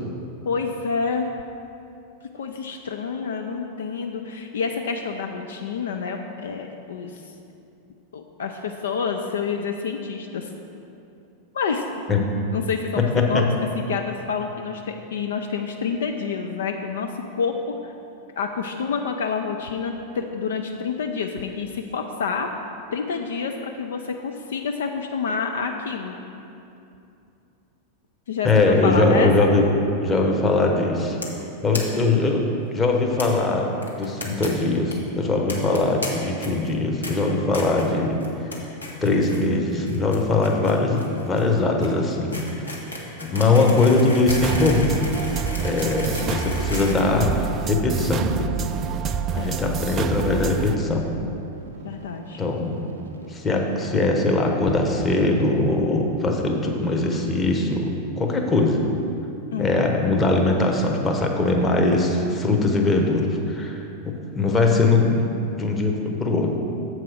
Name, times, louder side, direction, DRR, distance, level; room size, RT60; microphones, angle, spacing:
voice 1, 0.5-1.3 2.3-7.3 8.1-10.5 11.5-11.9 12.5-13.0 13.3-13.5 13.8-17.1 17.4-17.5 17.8-17.9 18.4-22.5 22.9-26.2 28.3-29.5 49.4-49.6 51.8-52.4 59.5-60.1, left 5 dB, 60° left, 4 dB, 0.4 m, -28 dB
voice 2, 13.0-13.4 28.4-29.6 30.0-31.2 31.6-32.5 32.7-33.7 34.0-38.2 39.0-42.4 42.7-42.8 43.2-45.0 45.6-47.3 47.6-48.3 49.3-51.1 52.4-52.8 53.3-58.8 59.6-65.2 65.5-66.5, left 3 dB, 15° left, 1 dB, 0.9 m, -21 dB
sound 1, 31.2-31.4 31.7-31.8 32.1-32.2 32.4-32.5 33.2-33.3 33.8-34.5 34.7-34.9 35.5-36.1 36.4-36.7 37.0-37.1 37.5-37.9 38.2-38.6 38.8-39.4 39.7-47.7, left 2 dB, 80° left, 1.1 m, -34 dB
sound 2, 38.3-39.2 40.3-43.3 43.6-43.7 44.1-53.3, right 2 dB, 70° right, 0.6 m, -39 dB
sound 3, 44.3-50.8, right 6 dB, 30° right, 0.3 m, -28 dB
7.6 x 4.7 x 6.1 m, 2.7 s
figure-of-eight pair, 90°, 0 cm